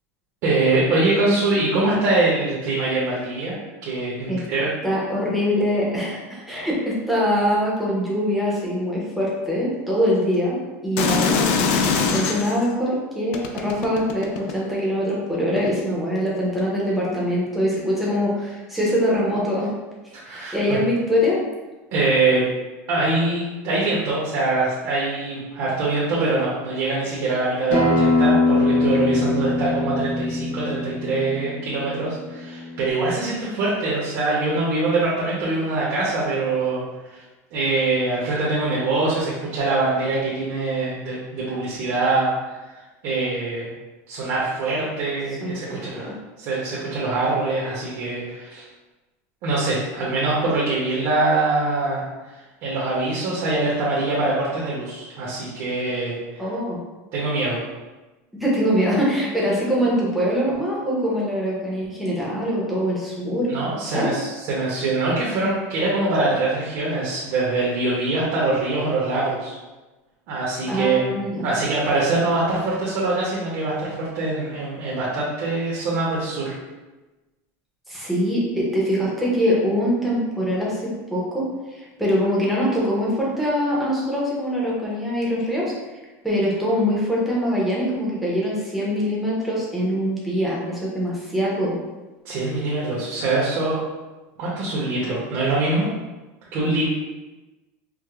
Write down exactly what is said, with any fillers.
Eh, oye, Consu, ¿y cómo está el clima allá en Valdivia? Que creo... Está horrible, está con lluvia así muy fuerte todo el día y además no hay nada mejor que ráfagas de ochenta kilómetros por hora y se me mueven las ventanas del departamento y se escucha como si hubiese terremoto. ¿Y allá en Victoria? eh, hay, hay viento, o sea, hay harto viento, pero no, no llega ni siquiera a la mitad de los ochenta. Por lo que estuve revisando, está como a treinta y cinco, treinta y tres kilómetros, pero igual se siente fuerte. O sea, yo no vivo en un departamento, vivo en una casa, pero eh, al frente tengo un negocio, se escucha la bandera que tiene de, de publicidad eh, sonar fuerte, eh, Suena se escucha, fuerte. se, se escuchan los árboles, así que no sé, al menos por lo que vi en la, en los avisos hay alerta amarilla para cortes de luz, así que Oh, tengo miedo. tengo miedo. Pero así como en tu pueblo nomás o como en la Araucanía en general o todo el sur. No, se, men- ¿Ah? se mencionó que fueron, que era como para tres regiones, desde el Biobío hasta los ríos o los lagos. Así que, Ah, ya. así que al parecer no va a estar fuerte solo acá, sino que va a estar fuerte en, en, en bastantes zonas del sur. Sí, eh, te fijaste que hubo un temporal hace poco, pero como que no nos tocó muy fuerte a, a nosotros, así como la Araucanía y los ríos, pero estuvo muy fuerte en Magallanes, como que cayeron cien milímetros en un día, eso es demasiado. Cien milímetros, o sea, eso, ¿cuánto es un litro? ¿No es lo mismo que un litro?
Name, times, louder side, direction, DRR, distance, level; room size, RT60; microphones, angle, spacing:
voice 1, 0.4-3.5 3.8-4.7 20.1-20.8 21.9-22.4 22.9-36.9 37.1-37.2 37.5-42.7 43.0-43.7 44.1-46.1 46.4-48.7 49.4-56.4 57.1-57.6 63.5-69.5 70.3-76.5 92.2-93.8 94.4-95.9 96.5-96.9, right 2 dB, 45° right, -6 dB, 0.7 m, -23 dB
voice 2, 4.8-10.6 10.8-11.5 11.8-19.7 20.2-21.4 45.4-45.6 45.9-46.1 56.4-56.8 58.4-63.5 63.8-64.1 70.7-71.5 77.9-85.7 86.2-91.8, equal, ahead, -6 dB, 0.6 m, -23 dB
sound 1, 11.0-12.6 13.3-14.7 15.6-15.7, left 5 dB, 55° left, 0.3 m, -22 dB
Acoustic guitar, 27.7-32.9, left 3 dB, 90° left, 1.0 m, -22 dB
4.6 x 2.0 x 2.3 m, 1.2 s
supercardioid pair, 175°, 8 cm